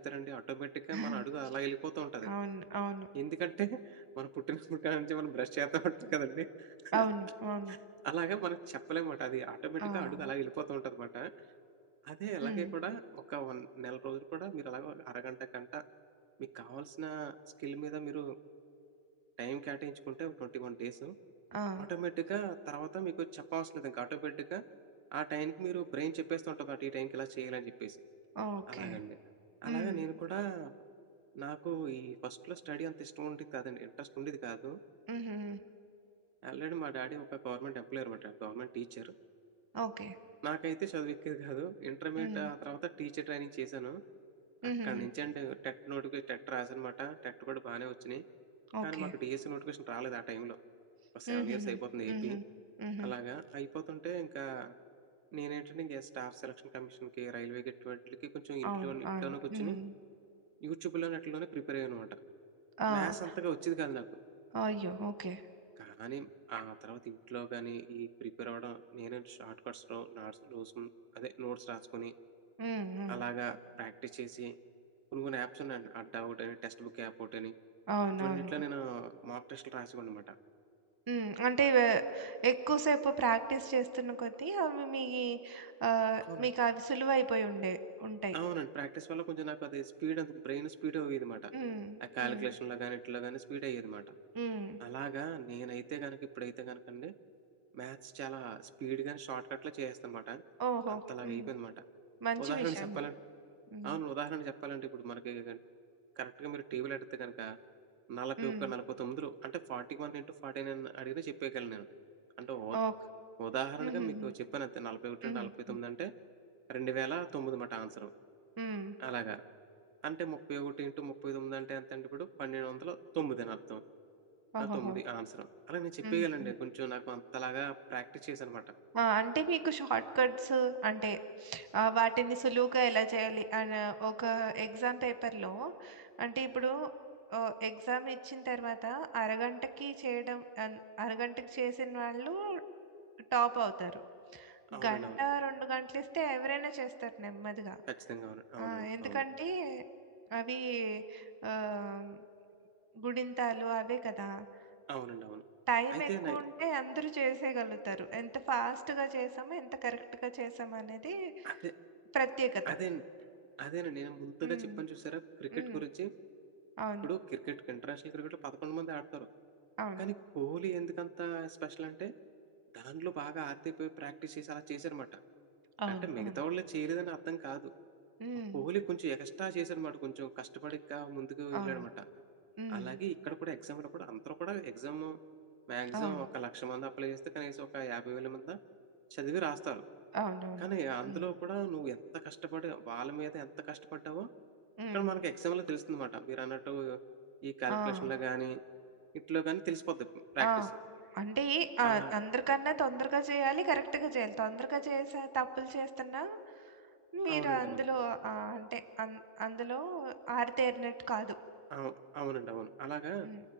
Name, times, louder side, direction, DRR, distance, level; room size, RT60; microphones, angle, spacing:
voice 1, 0.0-2.3 3.1-7.1 7.7-7.8 8.0-11.3 12.0-15.8 16.4-18.4 19.4-21.2 21.9-24.6 25.1-28.0 28.7-29.2 29.6-30.8 31.3-34.8 36.4-39.1 40.4-44.0 44.6-48.2 48.8-50.6 51.1-52.4 53.0-54.7 55.3-58.2 58.4-59.8 60.6-62.1 62.9-64.0 65.8-70.9 71.1-72.1 73.1-74.5 75.1-77.5 78.2-80.3 86.3-86.5 88.3-91.5 92.0-94.0 94.8-97.1 97.7-100.4 100.9-101.7 102.4-103.2 103.8-105.6 106.2-107.6 108.1-111.9 112.4-112.8 113.4-116.1 116.7-118.1 119.0-119.4 120.0-123.8 124.6-128.6 144.7-145.2 147.9-149.2 154.9-155.4 155.9-156.4 161.4-161.7 162.7-163.0 163.6-166.1 167.0-169.3 170.0-172.1 172.7-175.2 175.9-177.7 178.5-182.0 182.7-185.2 185.7-188.6 189.1-189.8 190.6-194.3 194.9-197.0 197.4-198.6 199.3-200.1 200.3-200.5 201.8-202.1 207.3-207.8 211.7-213.3, right 8 dB, 75° right, 14 dB, 1.1 m, -39 dB
voice 2, 0.9-1.2 2.2-3.1 6.9-7.8 9.8-10.3 12.4-12.7 21.5-21.9 28.4-29.0 29.6-30.0 35.1-35.6 39.7-40.2 42.2-42.5 44.6-45.1 48.7-49.1 51.3-51.8 52.1-52.4 52.8-53.1 58.6-59.9 62.8-63.3 64.5-65.4 72.6-73.2 77.9-78.5 81.1-88.4 91.5-92.5 94.3-94.8 100.6-101.5 102.2-103.0 103.7-104.0 108.4-108.7 112.7-112.9 113.8-114.3 115.2-115.8 118.6-119.0 124.5-125.0 126.0-126.5 128.9-136.9 137.3-142.6 143.3-144.0 144.3-147.8 148.6-149.8 150.3-152.2 153.0-154.5 155.7-161.5 162.1-162.7 164.4-164.8 165.5-165.8 166.8-167.1 169.8-170.0 175.8-176.4 178.2-178.6 181.5-181.9 182.6-183.0 185.9-186.3 190.1-190.7 191.0-191.3 194.8-195.2 197.7-198.1 200.4-200.7 201.1-206.8 207.1-211.4 213.2-213.4, right 6 dB, 20° right, 12 dB, 0.7 m, -34 dB
26.5 x 16.0 x 8.9 m, 2.7 s
omnidirectional pair, 1.3 m